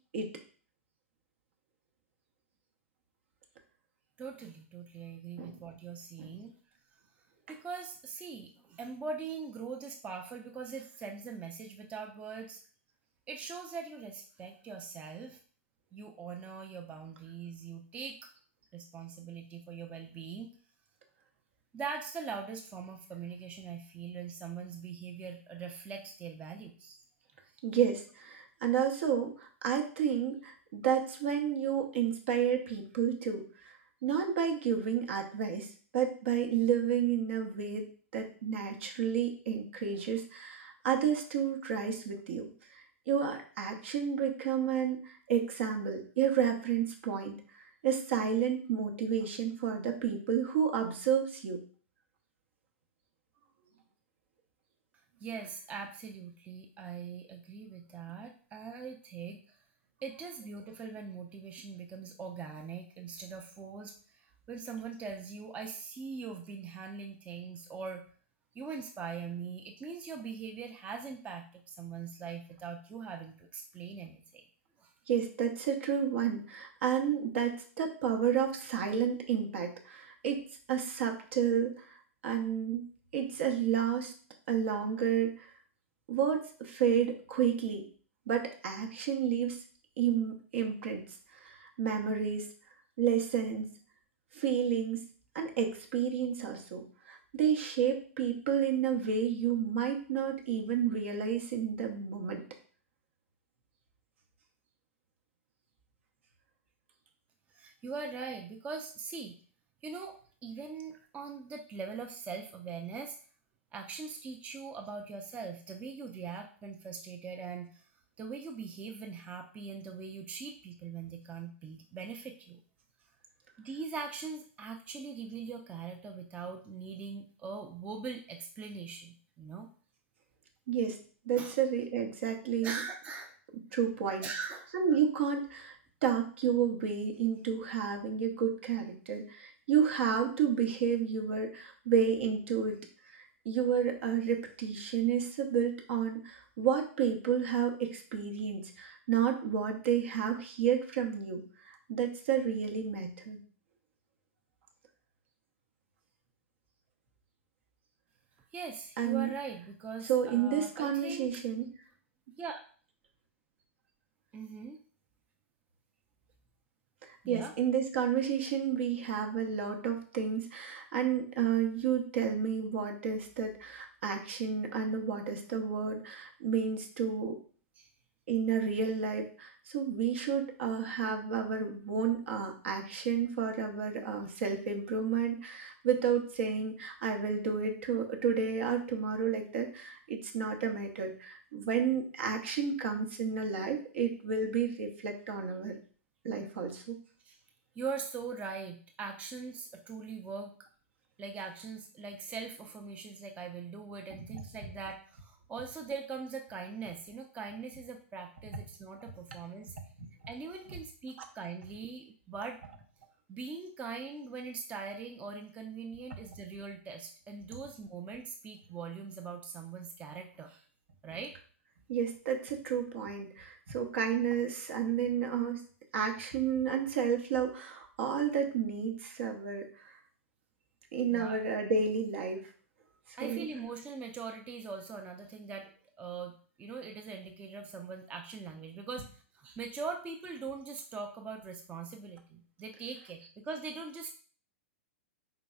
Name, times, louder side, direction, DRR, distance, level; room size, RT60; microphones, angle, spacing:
voice 1, 4.2-6.5 7.5-12.6 13.3-15.4 15.9-18.3 18.7-20.6 21.7-27.0 55.2-59.6 60.0-68.0 68.5-74.4 74.8-74.9 107.5-109.4 109.8-113.2 113.7-117.9 118.2-122.6 123.6-129.7 131.4-131.6 132.6-133.3 134.2-135.0 158.5-161.4 162.4-162.6 164.3-164.8 167.2-167.5 177.8-177.9 197.2-197.4 197.8-200.6 201.2-209.7 210.3-212.6 213.3-220.7 221.0-221.4 231.1-231.4 233.2-235.7 236.0-244.1, right 5 dB, 20° right, 4 dB, 0.5 m, -42 dB
voice 2, 27.6-33.7 34.0-35.7 35.9-37.9 38.1-47.4 47.8-51.6 75.1-80.4 80.7-81.7 82.2-82.9 83.1-84.1 84.5-85.5 86.1-87.8 88.3-89.6 90.0-91.0 91.4-92.4 93.0-93.8 94.3-95.0 95.3-102.4 130.7-131.0 131.3-132.7 133.7-134.2 134.7-135.7 136.0-142.9 143.1-153.4 159.0-159.3 160.1-161.7 167.1-177.4 178.3-195.8 196.2-196.9 204.3-204.4 221.9-225.6 225.9-229.6 230.9-232.4 233.2-233.4, right 8 dB, 60° right, 3 dB, 0.9 m, -31 dB
4.5 x 3.8 x 2.4 m, 0.42 s
figure-of-eight pair, 105°, 7 cm